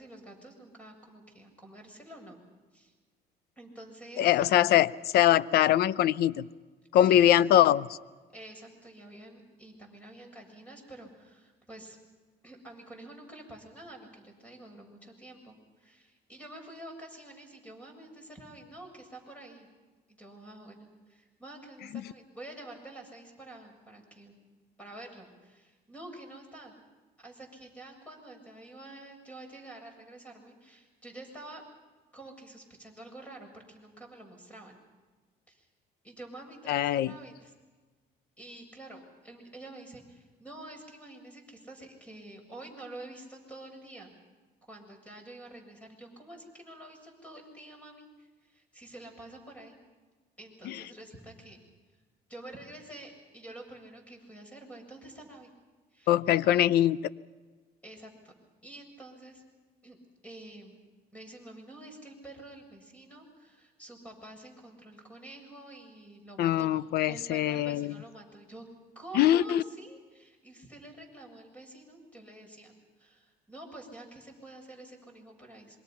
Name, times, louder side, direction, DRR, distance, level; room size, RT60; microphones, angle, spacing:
voice 1, 0.0-2.4 2.7-2.9 3.6-4.4 7.0-7.4 8.3-12.0 12.4-19.7 20.2-24.4 24.8-26.7 27.2-31.6 32.1-34.8 35.5-35.7 36.0-37.5 38.4-44.1 44.7-49.8 50.4-51.6 52.3-55.5 55.9-56.7 57.8-58.3 58.6-59.4 59.8-60.0 60.2-60.8 61.1-66.7 67.1-68.7 69.0-72.7 73.0-75.8, right 1 dB, 10° left, 3 dB, 7.4 m, -48 dB
voice 2, 4.2-6.5 6.9-8.0 36.7-37.2 50.6-50.8 56.1-57.0 66.4-67.9 69.1-69.6, left 12 dB, 70° left, 19 dB, 0.7 m, -23 dB
27.0 x 23.5 x 5.8 m, 1.4 s
cardioid pair, 110°, 17 cm